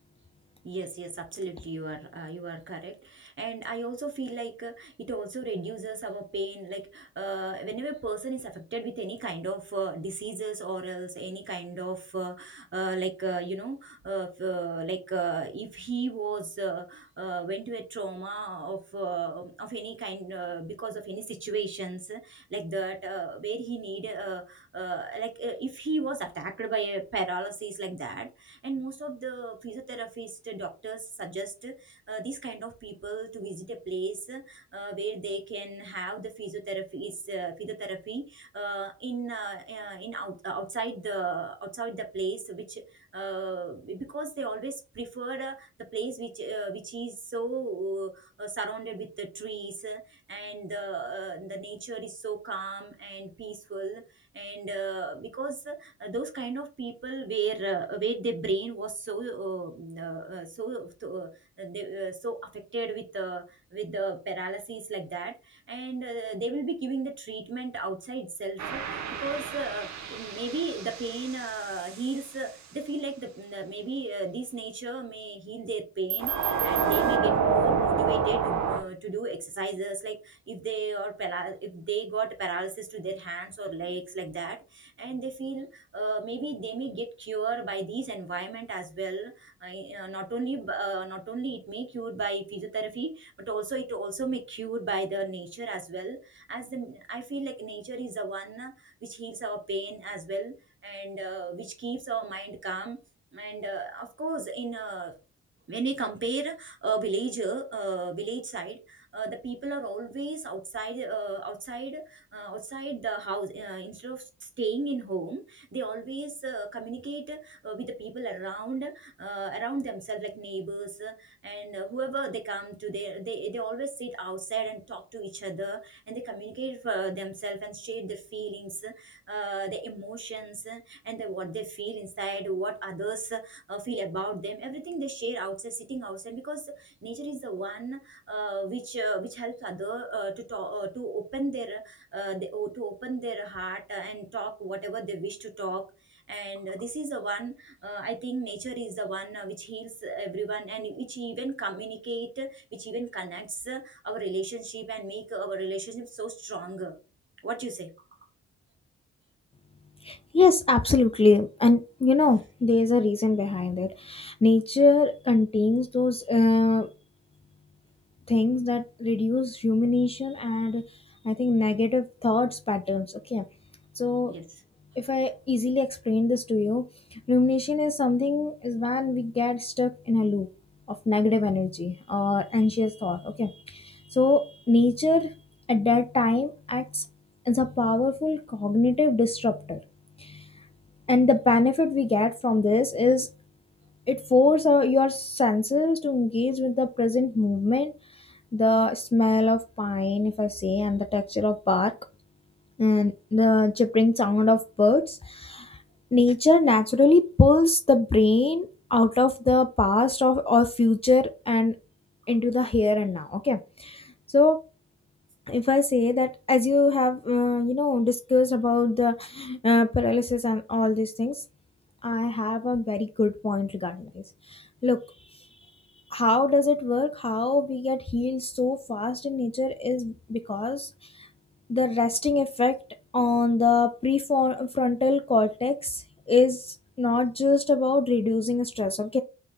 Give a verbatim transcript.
Yes, yes, absolutely. You are uh, you are correct, and I also feel like uh, it also reduces our pain. Like uh, whenever a person is affected with any kind of uh, diseases or else any kind of uh, uh, like uh, you know uh, f- uh, like uh, if he was uh, uh, went to a trauma of uh, of any kind uh, because of any situations like that uh, where he need uh, uh, like uh, if he was attacked by a paralysis like that, and most of the physiotherapist doctors suggest uh, these kind of people to visit a place uh, where they can have the physiotherapy is uh, physiotherapy uh, in uh, uh, in out, uh, outside the outside the place, which uh, because they always prefer uh, the place which uh, which is so uh, surrounded with the trees, uh, and uh, uh, the nature is so calm and peaceful, and uh, because uh, those kind of people where uh, where their brain was so uh, uh, so uh, they, uh, so affected with uh, with the paralysis like that, and uh, they will be giving the treatment outside itself, because uh, maybe the pain uh, heals, uh, they feel like the, the maybe uh, this nature may heal their pain, and they may get more motivated to, uh, to do exercises, like if they are para- if they got paralysis to their hands or legs like that, and they feel uh, maybe they may get cure by these environment as well. I, uh, not only uh, not only it may cure by physiotherapy, but also it also may cure by the nature as well. As the I feel like nature is the one uh, which heals our pain as well, and uh, which keeps our mind calm. And uh, of course, in uh, when we compare a villager uh, village side, uh, the people are always outside uh, outside uh, outside the house, uh, instead of staying in home. They always uh, communicate uh, with the people around uh, around themselves, like neighbors, uh, and uh, whoever they come to, their they, they always sit outside and talk to each other, and they communicate for themselves and share their feelings, uh, their emotions, uh, and the, what they feel inside, what others uh, feel about them, everything they share outside, sitting outside, because nature is the one uh, which uh, which helps other uh, to talk, uh, to open their uh, they, oh, to open their heart uh, and talk whatever they wish to talk. And uh, this is the one, uh, I think nature is the one uh, which heals everyone, and which even communicate, which even connects uh, our relationship and make our relationship so stronger. What you say? Yes, absolutely. And you know, there's a reason behind it. Nature contains those uh, things that reduce rumination and I think negative thoughts patterns. Okay. So Yes. if I easily explain this to you, rumination is something is when we get stuck in a loop of negative energy or anxious thought. Okay. So nature at that time acts as a powerful cognitive disruptor, and the benefit we get from this is it forces our, your senses to engage with the present movement, the smell of pine, if I say, and the texture of bark, and the chirping sound of birds. Nature naturally pulls the brain out of the past of or future and into the here and now. Okay, so if I say that, as you have uh, you know discussed about the uh, paralysis and all these things, I have a very good point regarding this. Look, how does it work, how we get healed so fast in nature is because the resting effect on the prefrontal cortex is not just about reducing stress. Okay,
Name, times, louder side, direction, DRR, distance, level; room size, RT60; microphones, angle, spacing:
voice 1, 0.6-54.0 54.3-61.3 61.6-100.5 100.8-103.0 103.3-105.1 105.7-145.8 146.1-157.0 157.4-157.9 174.2-174.4, right 3 dB, 40° right, 4 dB, 1.5 m, -34 dB
sound 1, 68.6-72.1 76.1-78.8, right 6 dB, 60° right, 0.9 m, -28 dB
voice 2, 160.0-166.9 168.3-170.8 171.2-173.5 174.0-174.3 175.0-176.9 177.1-180.5 180.9-185.3 185.7-187.0 187.5-189.8 190.2-190.5 191.1-193.3 194.1-198.3 198.5-201.9 202.8-205.8 206.1-211.7 212.3-214.6 215.5-221.4 222.0-225.0 226.1-231.3 231.7-232.8 233.1-239.2, left 3 dB, 20° left, 8 dB, 0.5 m, -23 dB
4.2 x 3.3 x 3.4 m, 0.29 s
hypercardioid pair, 45°, 31 cm